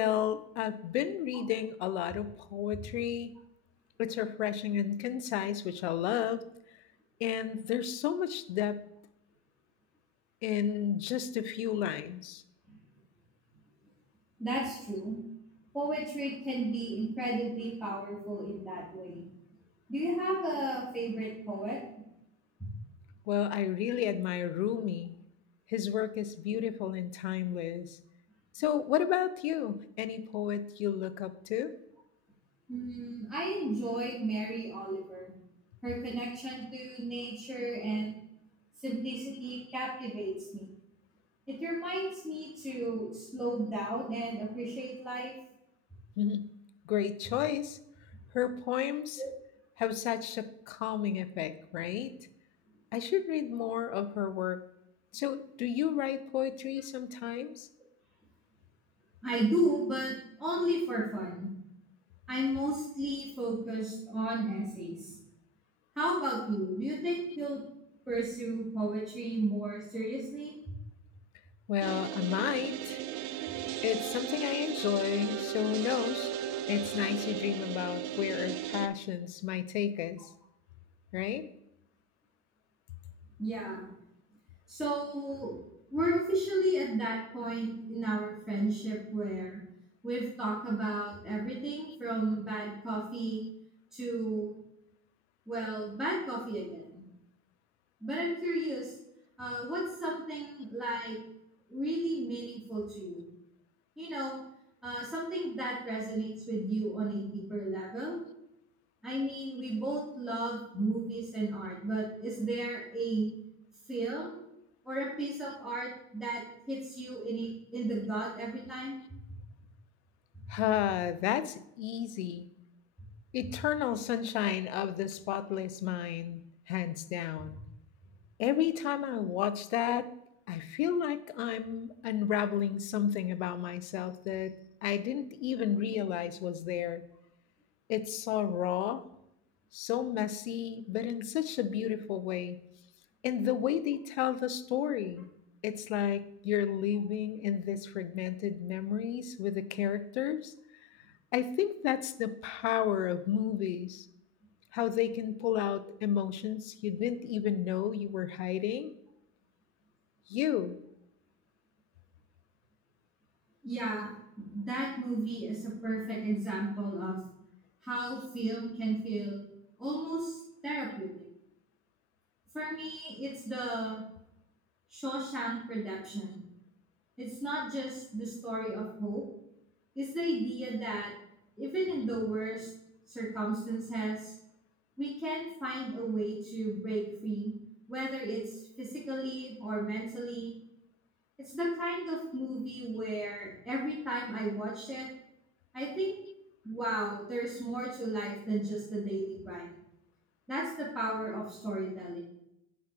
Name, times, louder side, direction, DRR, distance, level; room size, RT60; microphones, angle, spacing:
voice 1, 0.0-3.3 4.0-6.4 7.2-8.9 10.4-12.4 23.3-25.2 25.7-28.0 28.5-31.7 46.2-46.5 46.9-47.8 48.3-49.2 49.8-52.1 52.9-54.6 55.1-57.7 71.7-73.0 73.8-76.3 76.7-80.3 81.1-81.5 120.5-122.5 123.3-127.6 128.4-130.1 130.5-134.5 134.8-137.0 137.9-139.0 139.7-142.6 143.2-145.3 145.6-150.5 151.3-154.1 154.7-158.9 160.3-160.8, left 10 dB, 85° left, 15 dB, 0.6 m, -32 dB
voice 2, 14.4-15.2 15.7-19.2 19.9-21.8 22.6-22.7 32.7-35.3 35.8-38.1 38.8-40.6 41.5-45.3 49.2-49.3 59.2-61.5 62.3-65.2 66.0-67.6 68.1-70.5 83.4-83.9 84.7-85.5 85.9-89.6 90.0-93.4 93.9-94.5 95.5-97.0 98.0-99.0 99.4-101.2 101.7-103.2 104.0-104.4 104.8-108.1 109.0-113.3 113.9-114.4 114.8-116.4 116.7-119.0 135.9-136.0 163.6-164.1 164.4-167.1 167.8-169.4 169.8-171.1 172.5-174.0 174.9-176.4 177.2-179.2 180.0-181.1 181.6-182.7 183.1-184.3 185.0-187.5 187.9-190.5 191.4-195.1 195.7-196.1 196.6-199.7 200.5-202.2, right 1 dB, ahead, -9 dB, 2.9 m, -34 dB
sound 1, 71.8-78.9, right 12 dB, 55° right, 0.5 m, -36 dB
9.4 x 6.1 x 2.9 m, 0.81 s
supercardioid pair, 90°, 33 cm